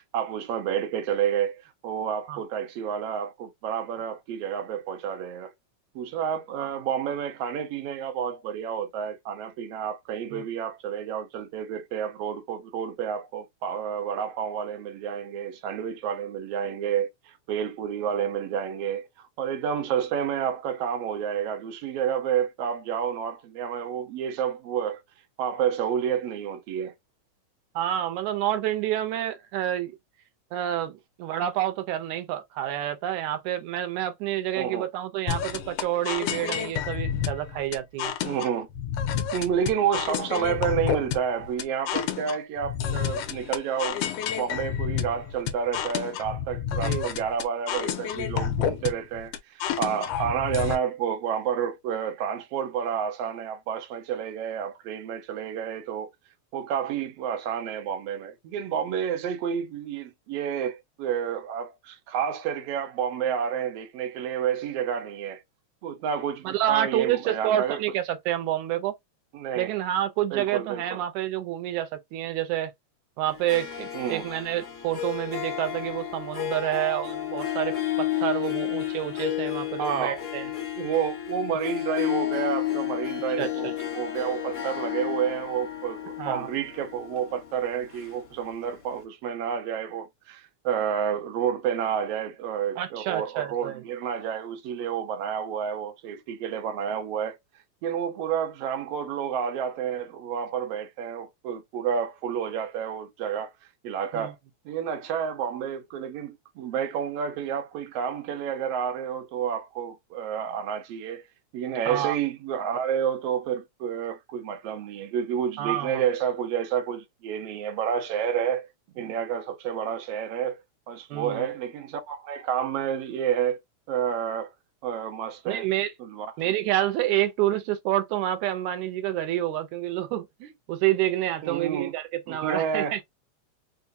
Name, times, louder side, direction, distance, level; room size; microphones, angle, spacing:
voice 1, 0.1-5.5 6.0-25.0 25.4-26.9 34.6-34.9 38.2-38.7 39.3-56.1 56.5-65.4 65.8-67.8 69.3-69.7 70.3-71.0 73.9-74.3 79.8-80.2 80.8-97.4 97.8-103.5 103.8-104.4 104.7-111.2 111.5-118.7 119.0-120.6 120.9-123.6 123.9-124.5 124.8-125.7 126.0-126.3 131.4-131.9 132.3-133.0, right 8 dB, 65° right, 1.8 m, -30 dB
voice 2, 27.8-29.9 30.5-38.1 39.1-39.2 46.8-47.1 66.5-68.9 69.6-72.7 73.2-80.5 83.4-83.7 86.2-86.5 92.8-93.8 104.1-104.3 111.9-112.2 115.6-116.0 121.1-121.5 125.5-125.9 126.4-133.0, right 12 dB, 90° right, 2.2 m, -28 dB
sound 1, 35.3-50.8, left 9 dB, 70° left, 1.6 m, -30 dB
Harp, 73.3-88.6, left 12 dB, 40° left, 1.3 m, -32 dB
4.7 x 2.2 x 2.6 m
omnidirectional pair, 3.4 m